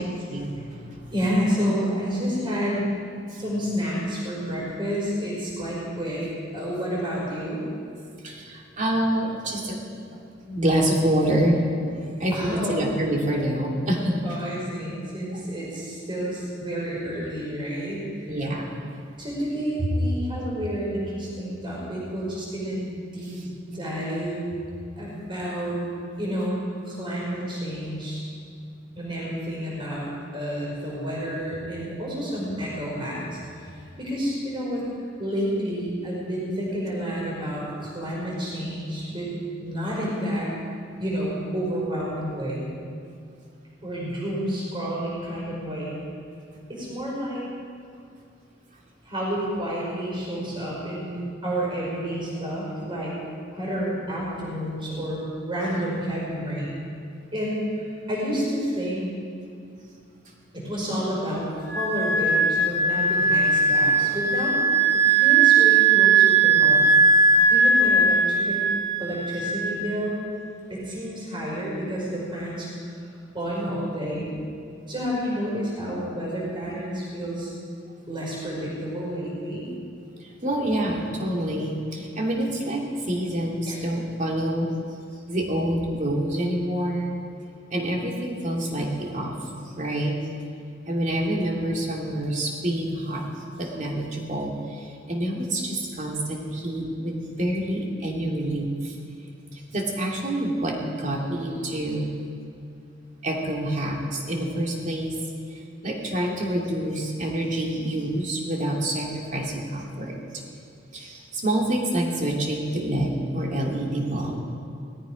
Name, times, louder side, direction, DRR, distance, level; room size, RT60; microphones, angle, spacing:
voice 1, 0.3-1.1 3.3-3.4 8.2-9.8 10.5-14.2 18.3-18.8 64.0-64.1 80.4-84.7 85.3-87.1 87.7-89.4 89.8-90.2 90.8-93.3 93.5-98.9 99.5-102.1 103.2-105.2 105.8-110.2 110.9-114.4, right 1 dB, 40° right, -1 dB, 2.5 m, -27 dB
voice 2, 1.1-2.9 3.4-7.6 12.3-12.8 14.0-18.3 19.2-24.4 25.0-25.8 26.2-28.2 29.0-30.1 30.3-34.9 35.2-39.3 39.6-40.5 41.0-42.7 43.8-46.0 46.7-47.4 49.0-53.1 53.5-56.8 57.3-59.1 60.5-64.6 64.9-66.9 67.5-68.7 69.0-70.2 70.7-72.7 73.3-74.4 74.9-77.5 78.1-79.7 83.7-83.8, equal, 25° right, -5 dB, 4.9 m, -29 dB
Wind instrument woodwind instrument, 61.7-70.0, right 4 dB, 60° right, 3.0 m, -19 dB
18.5 x 14.5 x 5.1 m, 2.3 s
head